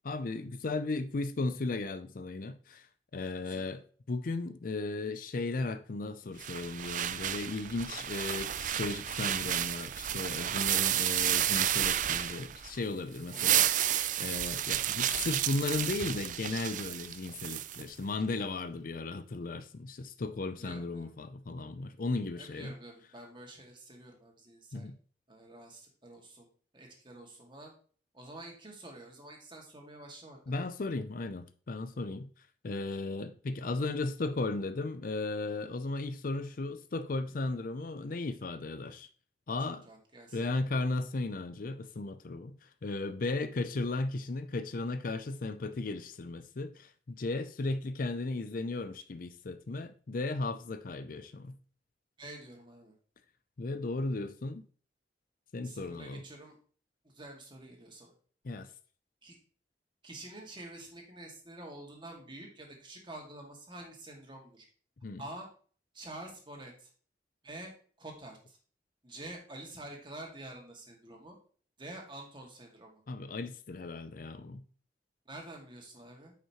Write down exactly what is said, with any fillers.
Abi güzel bir quiz konusuyla geldim sana yine. Ee, bugün e, şeyler hakkında soru soralım diyorum. Böyle ilginç e, psikolojik sendromlar, işte bunların e, zihinsel etkileri şey olabilir mesela. E, ya, sırf bunların değil de genel böyle zihinsel etkiler. İşte Mandela vardı bir ara hatırlarsın. İşte Stockholm Evet, sendromu evet. falan, falan var. Onun gibi Evet, şeyler. biliyorum, biliyorum. Ben böyle şeyler hissediyorum abi. Hı Zihinsel hı. e, rahatsızlıklar olsun, etkiler olsun falan. O zaman ilk kim soruyor? O zaman ilk sen sormaya başla bakalım. Ben sorayım, aynen. Ben sorayım. Ee, peki az önce Stockholm dedim. Ee, o zaman ilk soru şu. Stockholm sendromu neyi ifade eder? A. Çok rahat gelsin. Reenkarnasyon inancı, ısınma turu. Ee, B. Kaçırılan kişinin kaçırana karşı sempati geliştirmesi. C. Sürekli kendini izleniyormuş gibi hissetme. D. Hafıza kaybı yaşama. Ne diyorum abi? Ve doğru diyorsun. Senin sorun Soruya alalım. geçiyorum. Güzel bir soru geliyor sana. Yes. Ki, kişinin çevresindeki nesneleri olduğundan büyük ya da küçük algılaması hangi sendromdur? Hmm. A. Charles Bonnet. B. Cotard. C. Alice Harikalar Diyarında sendromu. D. Anton sendromu. Abi Alice'dir herhalde ya bu. Nereden biliyorsun abi?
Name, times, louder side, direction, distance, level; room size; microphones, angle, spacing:
voice 1, 0.0-2.9 3.1-13.7 14.2-22.8 24.7-25.0 30.5-32.3 32.6-39.1 39.5-39.8 40.3-51.6 53.6-54.6 55.5-56.2 58.4-58.7 65.0-65.2 73.1-74.6, left 3 dB, 50° left, 0.5 m, -35 dB
sound 1, 6.4-12.8 13.1-17.8, right 11 dB, 45° right, 0.4 m, -31 dB
voice 2, 13.3-13.7 20.6-21.1 22.4-24.9 25.3-26.5 26.7-27.7 28.1-30.4 39.6-40.4 52.2-52.9 55.6-56.6 57.0-58.1 59.2-59.4 60.0-64.7 65.2-65.5 65.9-66.9 67.4-67.7 68.0-68.6 69.0-71.4 71.8-72.9 75.3-76.3, right 1 dB, 30° right, 2.1 m, -48 dB
9.2 x 5.6 x 3.0 m
head